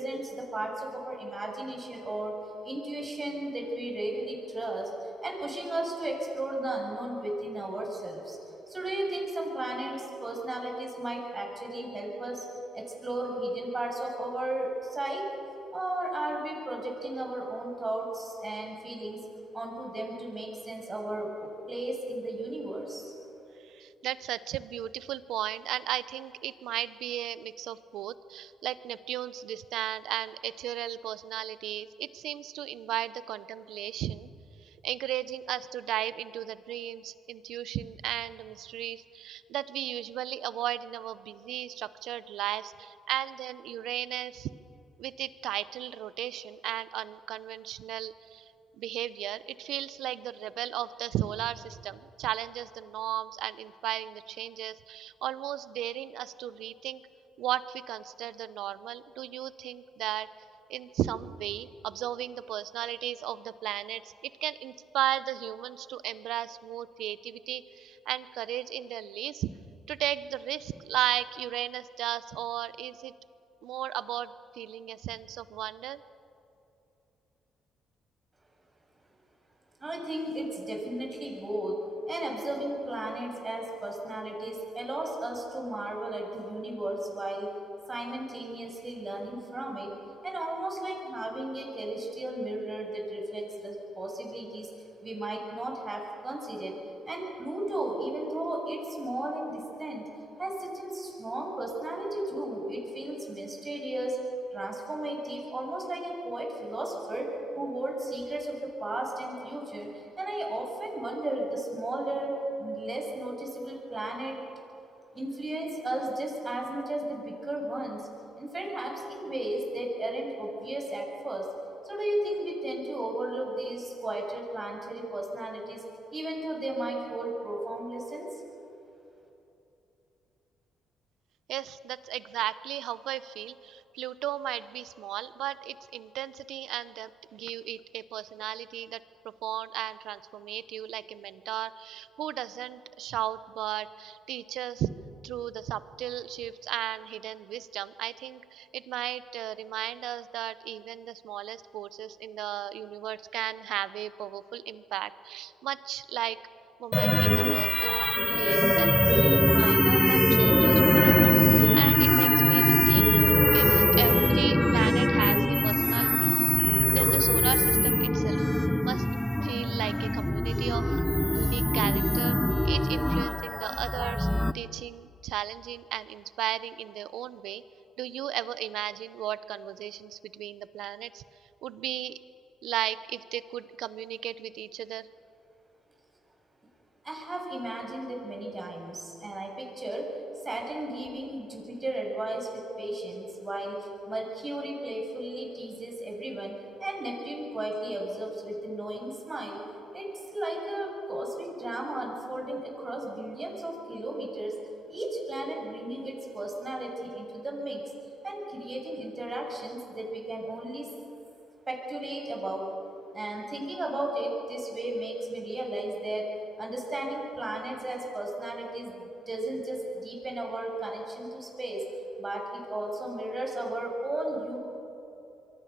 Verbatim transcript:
represents the parts of our imagination or intuition that we rarely trust and pushing us to explore the unknown within ourselves. So, do you think some planets' personalities might actually help us explore hidden parts of our psyche? Or are we projecting our own thoughts and feelings onto them to make sense of our place in the universe? That's such a beautiful point, and I think it might be a mix of both. Like Neptune's distant and ethereal personalities, it seems to invite the contemplation, encouraging us to dive into the dreams, intuition, and the mysteries that we usually avoid in our busy, structured lives. And then Uranus, with its title rotation and unconventional behavior, it feels like the rebel of the solar system, challenges the norms and inspiring the changes, almost daring us to rethink what we consider the normal. Do you think that in some way, observing the personalities of the planets, it can inspire the humans to embrace more creativity and courage in their lives, to take the risk like Uranus does, or is it more about feeling a sense of wonder? I think it's definitely both, and observing planets as personalities allows us to marvel at the universe while simultaneously learning from it, and almost like having a celestial mirror that reflects the possibilities we might not have considered. And Pluto, even though it's small and distant, has such a strong personality too. It feels mysterious, transformative, almost like a quiet philosopher who holds secrets of the past and future. And I often wonder if the smaller, less noticeable planet influence us just as much as the bigger ones, and perhaps in ways that aren't obvious at first. So, do you think we tend to overlook these quieter planetary personalities even though they might hold profound lessons? Yes, that's exactly how I feel. Pluto might be small, but its intensity and depth give it a personality that's profound and transformative, like a mentor who doesn't shout but teaches through the subtle shifts and hidden wisdom. I think it might uh, remind us that even the smallest forces in the universe can have a powerful impact, much like moment in our own life that seem minor but changes forever. And it makes me the think, if every planet has a personality, then the solar system itself must feel like a community of unique character, each influencing the others, teaching, challenging, and inspiring in their own way. Do you ever imagine what conversations between the planets would be like if they could communicate with each other? I have imagined it many times, and I picture Saturn giving Jupiter advice with patience, while Mercury playfully teases everyone, and Neptune quietly observes with a knowing smile. It's like a cosmic drama unfolding across billions of kilometers, each planet bringing its personality into the mix and creating interactions that we can only speculate about. And thinking about it this way makes me realize that understanding planets as personalities doesn't just deepen our connection to space, but it also mirrors our own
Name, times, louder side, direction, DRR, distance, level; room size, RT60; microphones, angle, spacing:
voice 1, 0.0-8.4 8.7-12.5 12.7-15.3 15.7-19.2 19.5-23.1 79.8-87.5 87.9-89.9 90.2-94.7 95.0-96.8 97.1-100.0 100.4-104.2 104.5-114.4 115.1-118.0 118.4-121.5 121.8-125.8 126.1-128.4 187.0-190.1 190.4-199.6 199.9-204.5 204.9-207.8 208.2-210.9 211.7-212.7 213.1-216.3 216.6-221.9 222.2-224.6, right 1 dB, 25° right, 0 dB, 7.4 m, -35 dB
voice 2, 23.6-34.3 34.6-44.5 45.0-48.4 48.8-57.0 57.4-60.3 60.7-69.5 69.9-73.1 73.6-76.0 131.5-139.0 139.4-144.9 145.2-156.4 156.8-163.1 163.5-166.4 166.9-168.5 168.8-169.0 169.4-171.0 171.3-172.4 172.6-174.3 174.5-177.6 178.0-181.2 181.6-182.2 182.6-185.1, right 12 dB, 85° right, 16 dB, 0.7 m, -35 dB
sound 1, 156.9-174.5, left 1 dB, 5° left, 0.8 m, -23 dB
25.5 x 23.5 x 6.8 m, 2.8 s
cardioid pair, 90°, 0 cm